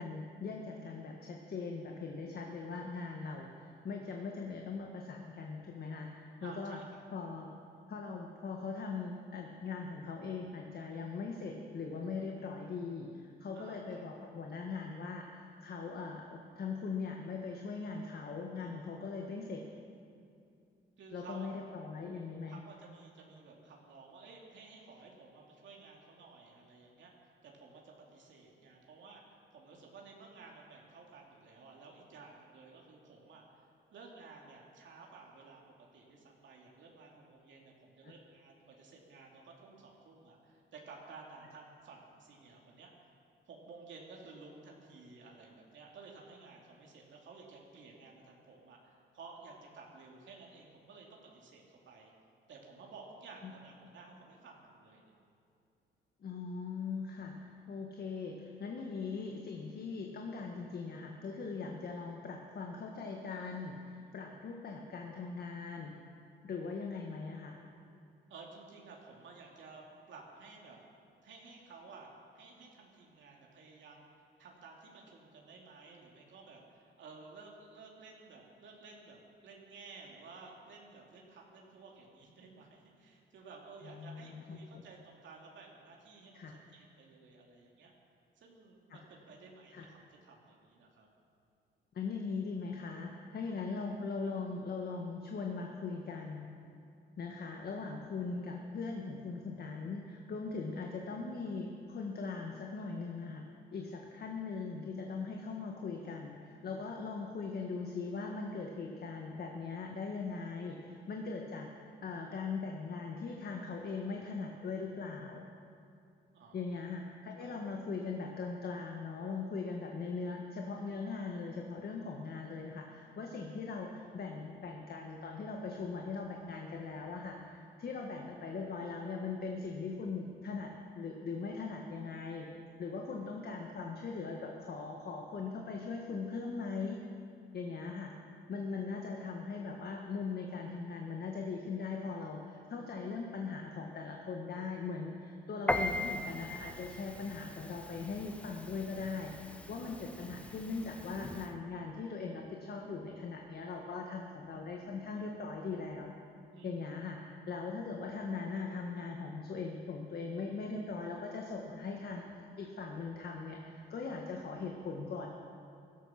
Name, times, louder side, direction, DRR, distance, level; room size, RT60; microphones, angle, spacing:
voice 1, 0.0-6.8 7.1-7.5 7.9-19.6 21.1-22.6 38.0-38.1 53.4-53.5 56.2-66.0 66.4-67.6 83.8-84.8 86.3-86.6 88.9-89.0 89.7-89.9 91.9-96.5 97.2-103.4 103.7-111.7 112.0-115.4 116.5-132.5 132.8-137.0 137.5-156.1 156.6-162.2 162.6-165.3, left 4 dB, 50° left, 1 dB, 1.6 m, -40 dB
voice 2, 6.4-6.8 13.5-13.8 21.0-21.5 22.0-22.1 22.5-33.6 33.9-35.6 35.9-42.9 43.5-52.1 52.5-55.1 68.3-70.8 71.2-74.1 74.4-87.9 88.4-91.1 116.3-116.8 117.4-117.5 156.5-156.8, right 4 dB, 70° right, -1 dB, 2.7 m, -54 dB
Piano, 145.7-151.5, left 1 dB, 5° left, 0.9 m, -39 dB
17.5 x 13.0 x 5.9 m, 2.5 s
cardioid pair, 90°, 20 cm